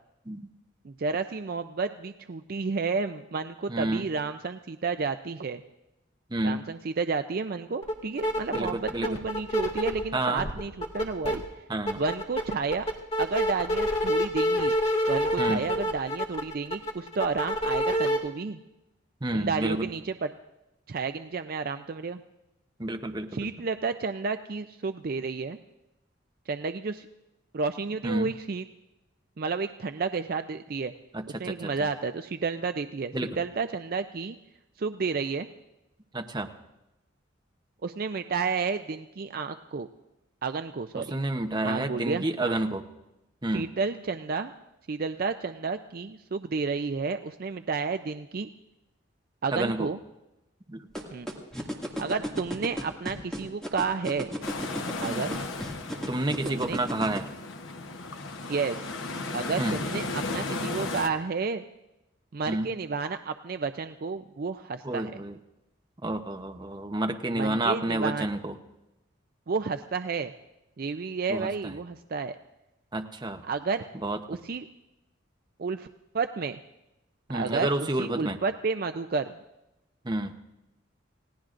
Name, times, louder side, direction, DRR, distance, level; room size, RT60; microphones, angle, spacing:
voice 1, 0.8-5.6 6.4-11.4 11.9-12.8 13.2-14.7 15.1-18.6 19.3-20.3 20.9-22.2 23.3-25.6 26.5-27.1 27.5-28.6 29.4-30.9 31.4-34.4 34.8-35.5 37.8-39.9 40.4-41.1 41.6-42.6 43.5-44.5 44.9-48.5 49.4-50.0 51.1-51.3 52.0-54.3 55.0-55.4 56.4-56.8 58.5-58.8 59.3-61.6 62.3-65.2 67.3-68.3 69.5-70.3 70.8-72.4 73.4-73.8 74.3-74.7 75.6-75.9 76.1-76.6 77.3-79.3, right 4 dB, 50° right, 8 dB, 0.4 m, -31 dB
voice 2, 3.7-4.1 6.3-6.6 8.5-9.2 10.1-10.5 11.7-12.0 15.4-15.7 19.2-19.9 22.8-23.5 28.0-28.3 31.1-31.7 33.1-33.3 36.1-36.5 41.0-42.8 43.4-43.7 49.5-49.9 50.7-50.8 55.1-55.2 56.1-57.3 59.6-59.8 62.5-62.7 64.8-65.4 66.0-68.5 71.3-71.7 72.9-73.4 74.0-74.2 77.3-78.4 80.0-80.3, right 1 dB, 20° right, 5 dB, 0.9 m, -29 dB
sound 1, 7.8-10.0 10.4-11.4 11.7-18.2, equal, 30° left, 2.3 m, -27 dB
sound 2, 50.9-57.2, equal, 5° left, 2.2 m, -33 dB
sound 3, 54.4-61.1, left 3 dB, 75° left, 1.1 m, -35 dB
29.5 x 17.5 x 2.6 m, 0.96 s
head